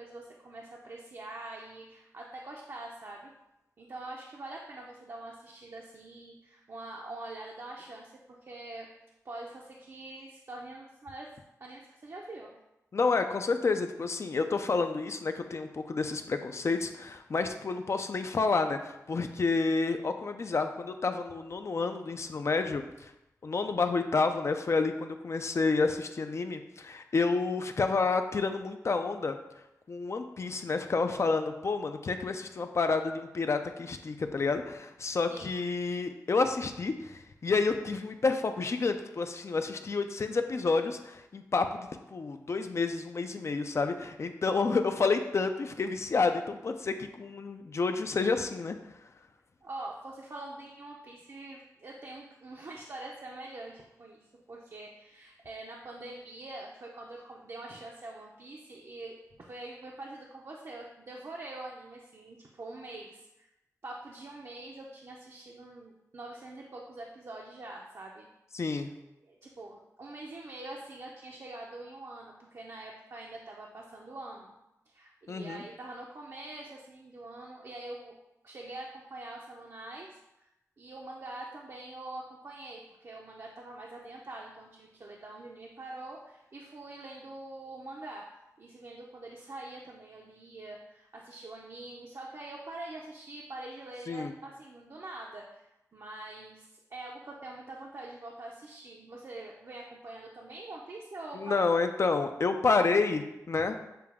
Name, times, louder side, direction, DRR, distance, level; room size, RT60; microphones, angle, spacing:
voice 1, 0.0-3.3 3.8-8.9 9.2-11.3 11.6-12.5 35.3-35.6 49.6-63.5 63.8-68.3 69.2-74.5 74.9-78.1 78.4-80.5 80.8-88.2 88.6-101.7, right 2 dB, 55° right, -2 dB, 0.6 m, -44 dB
voice 2, 12.9-23.1 23.4-29.4 29.9-48.8 68.5-68.9 75.3-75.6 94.1-94.3 101.3-103.7, left 4 dB, 50° left, 7 dB, 0.4 m, -29 dB
6.7 x 2.3 x 3.5 m, 0.91 s
cardioid pair, 65°, 6 cm